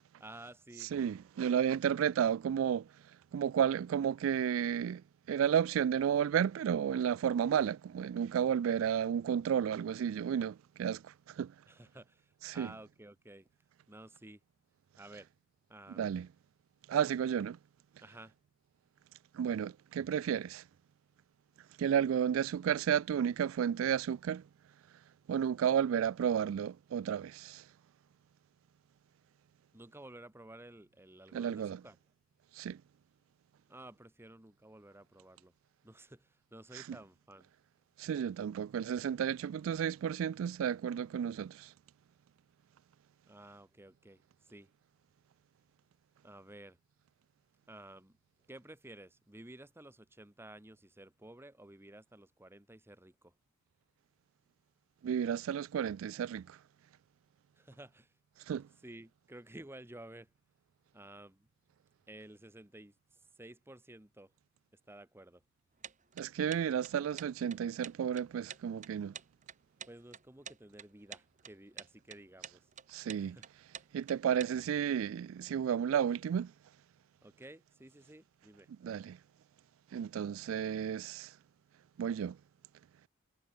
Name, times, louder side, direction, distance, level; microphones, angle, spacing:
voice 1, 0.2-0.9 11.7-13.5 13.9-14.4 15.0-15.3 15.7-16.1 18.0-18.3 29.7-32.0 33.7-35.5 35.8-37.5 43.3-44.7 46.2-46.8 47.7-48.2 48.5-53.3 57.6-58.1 58.8-60.3 60.9-61.5 62.1-62.9 63.4-64.3 64.9-65.4 69.9-72.7 73.2-73.5 77.2-78.7, right 1 dB, 10° right, 1.4 m, -53 dB
voice 2, 0.8-2.9 3.3-5.0 5.3-11.5 12.4-12.7 16.0-16.3 16.9-17.6 19.3-20.6 21.8-24.4 25.3-27.6 31.3-31.8 32.5-32.8 36.7-36.8 38.0-41.7 55.0-56.6 58.5-58.7 66.2-69.1 72.9-73.4 73.9-76.5 78.8-79.2 79.9-81.3 82.0-82.4, right 8 dB, 80° right, 0.3 m, -32 dB
sound 1, 65.8-74.5, right 8 dB, 40° right, 1.5 m, -48 dB
head